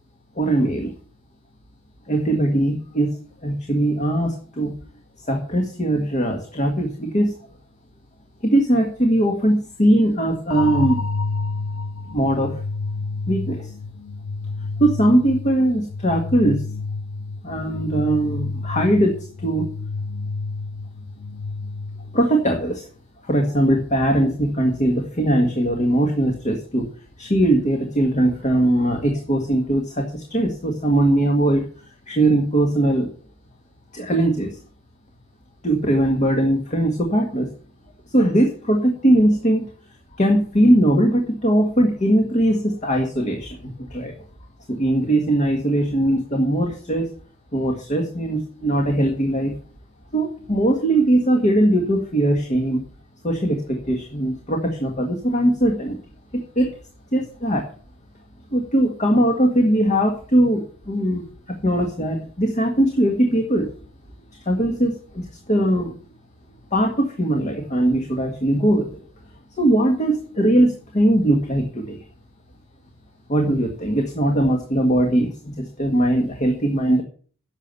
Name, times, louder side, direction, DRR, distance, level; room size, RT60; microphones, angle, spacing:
voice 1, 0.4-0.9 2.1-4.7 5.2-7.3 8.4-11.0 12.1-12.5 13.3-13.7 14.8-16.6 17.4-19.7 22.1-22.9 23.2-26.9 27.2-31.7 32.1-33.1 33.9-34.6 35.6-37.5 38.1-39.7 40.2-44.1 44.7-47.1 47.5-49.5 50.1-52.8 53.2-56.0 56.6-56.7 57.1-57.6 58.5-63.7 64.4-65.9 66.7-68.9 69.6-72.0 73.3-77.0, right 1 dB, 35° left, 1 dB, 1.8 m, -20 dB
sound 1, 10.5-22.5, left 3 dB, 75° left, 0.6 m, -30 dB
11.0 x 7.3 x 7.0 m, 0.43 s
head